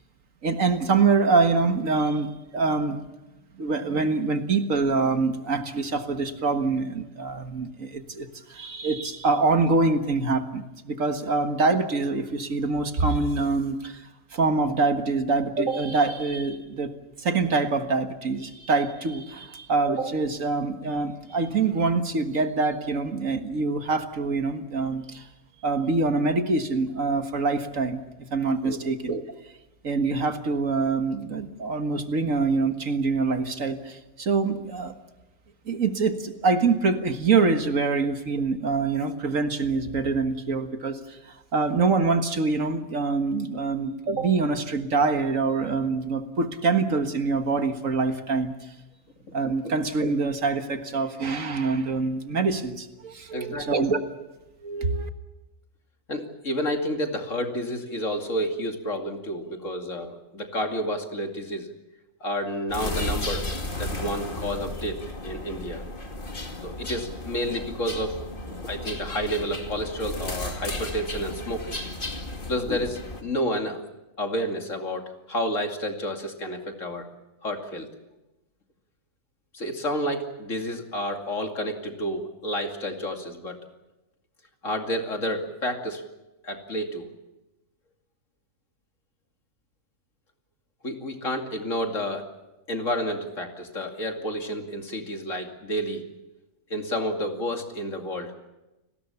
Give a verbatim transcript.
and, and somewhere uh, you know um, um, wh- when when people um, actually suffer this problem, and, um, it's it's it's an ongoing thing happens because um, diabetes, if you see the most common um, form of diabetes diabetes uh, di- uh, the second type of diabetes, type two, uh, which is um, um, I think once you get that, you know uh, you have to, you know um, uh, be on a medication uh, for lifetime, if I'm not mistaken, and you have to um, almost bring a, you know change in your lifestyle. So uh, it's it's I think pre- here is where you feel, uh, you know prevention is better than cure, because uh, no one wants to, you know um, um, be on a strict diet, or um, put chemicals in your body for lifetime, um, considering the side effects of, you know, the medicines. So Exactly. And even I think that the heart disease is also a huge problem too, because uh, the cardiovascular disease are now the number that one cause of death in India. So it is mainly because of, I think, the high level of cholesterol or hypertension and smoking. Plus, there is no an awareness about how lifestyle choices can affect our heart health. So it sounds like diseases are all connected to lifestyle choices, but are there other factors at play too? we, we can't ignore the environmental factors. The air pollution in cities like Delhi in some of the worst in the world.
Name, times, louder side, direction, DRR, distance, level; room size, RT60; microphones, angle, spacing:
voice 1, 0.4-3.0 3.6-16.9 17.2-25.2 25.6-28.0 28.3-29.2 29.8-34.9 35.7-48.5 49.3-54.0 54.6-55.1, right 4 dB, 65° right, 7 dB, 2.0 m, -25 dB
voice 2, 28.6-29.0 53.3-53.7 56.1-61.7 62.2-63.5 63.8-65.8 66.6-68.2 68.4-71.8 72.5-73.8 74.2-77.1 77.4-77.9 79.5-83.6 84.6-86.0 86.4-87.1 90.8-92.3 92.7-96.0 96.7-98.3, equal, 60° left, 4 dB, 2.9 m, -30 dB
sound 1, 62.7-73.2, left 1 dB, 35° left, 2.8 m, -34 dB
29.5 x 20.5 x 7.1 m, 0.99 s
omnidirectional pair, 1.5 m